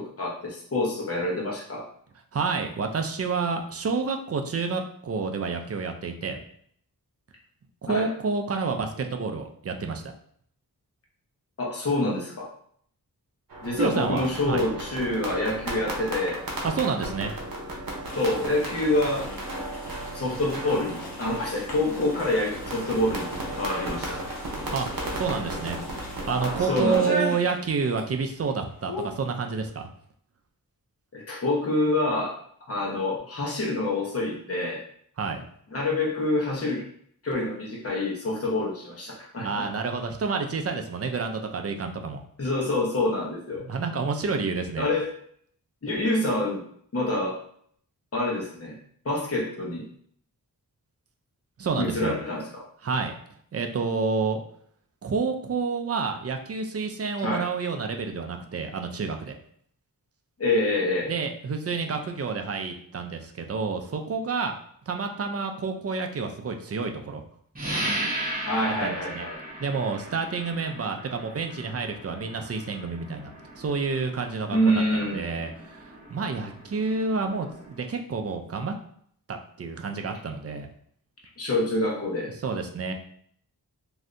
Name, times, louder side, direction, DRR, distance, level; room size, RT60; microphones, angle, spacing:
voice 1, 0.0-1.9 7.9-8.1 11.6-12.5 13.6-16.4 18.1-19.3 20.1-24.2 26.7-27.2 31.1-32.4 32.7-34.8 35.7-36.8 37.2-39.7 42.4-43.6 44.8-45.1 45.8-46.6 46.9-47.4 48.1-48.8 49.0-49.8 51.8-52.6 57.2-57.5 60.4-61.1 68.5-69.4 74.5-75.2 81.4-82.3, left 1 dB, 40° left, -3 dB, 0.9 m, -26 dB
voice 2, 2.3-6.4 7.8-10.1 13.8-14.6 16.6-17.3 24.7-26.0 26.3-29.9 35.2-35.4 39.4-42.2 43.6-44.9 51.6-52.2 52.8-53.1 53.5-54.4 55.0-59.3 61.1-64.5 64.9-67.2 68.7-69.3 69.6-73.3 73.6-74.8 75.1-78.8 79.3-80.7 82.4-82.9, right 4 dB, 40° right, 5 dB, 0.4 m, -29 dB
sound 1, 13.5-27.0, right 1 dB, 65° right, 0.8 m, -35 dB
sound 2, 18.0-28.1 28.4-28.5 28.8-29.2, equal, 85° left, 1.1 m, -38 dB
sound 3, 67.5-77.8, right 1 dB, 25° right, 0.9 m, -37 dB
3.2 x 2.7 x 2.5 m, 0.63 s
wide cardioid pair, 105°, 37 cm